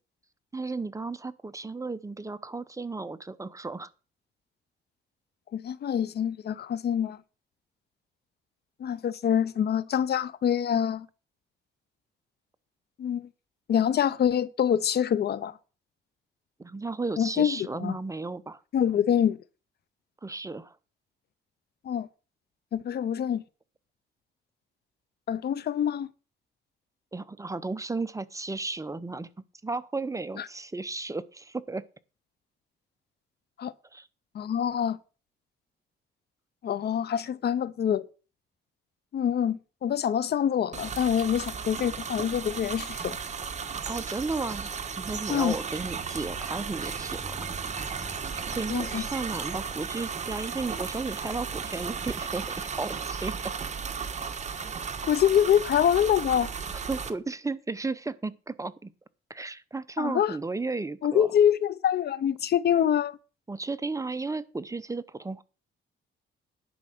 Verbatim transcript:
但是你刚刚猜古天乐已经比较靠近了，我只能说。古天乐已经比较靠近了。那就是什么张家辉啊，嗯，梁家辉都有七十多了。梁家辉有七十了吗？没有吧？是吴镇宇。不是。哦，也不是吴镇宇。尔冬升吗？梁尔冬升才七十了呢，梁家辉没有七十岁。哦哦哦，还是三个字。嗯嗯，我都想到向佐了，但是我也没想出这个行业的这人是谁。哦，真的吗？那你让我给你解开什么题吗？等一下不算难吧？估计是啊，因为我说你猜到古天乐已经很靠近了。古天乐是台湾的吗？古巨基是香港的，他唱了很多粤语歌。古巨基是香港，你确定吗？我确定啊，因为古巨基的普通话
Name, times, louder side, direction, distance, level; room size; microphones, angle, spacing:
voice 1, 0.5-3.9 16.6-18.6 20.2-20.8 27.1-29.3 29.6-31.8 33.9-34.1 43.9-44.7 45.0-47.3 48.5-53.5 56.7-58.9 59.3-61.3 63.5-65.4, right 3 dB, 15° right, 0.7 m, -34 dB
voice 2, 5.5-7.2 8.8-11.1 13.0-13.3 13.7-15.6 17.2-17.5 17.8-18.0 18.7-19.4 21.8-22.1 22.7-23.4 25.3-26.1 30.4-30.5 33.6-33.7 34.3-35.0 36.6-38.0 39.1-43.2 45.3-45.5 48.7-49.0 55.1-56.5 60.0-60.4 61.0-63.2, left 9 dB, 55° left, 0.7 m, -25 dB
Rainroof outside, 40.7-57.1, right 6 dB, 35° right, 1.5 m, -35 dB
11.0 x 5.4 x 7.8 m
cardioid pair, 90°, 20 cm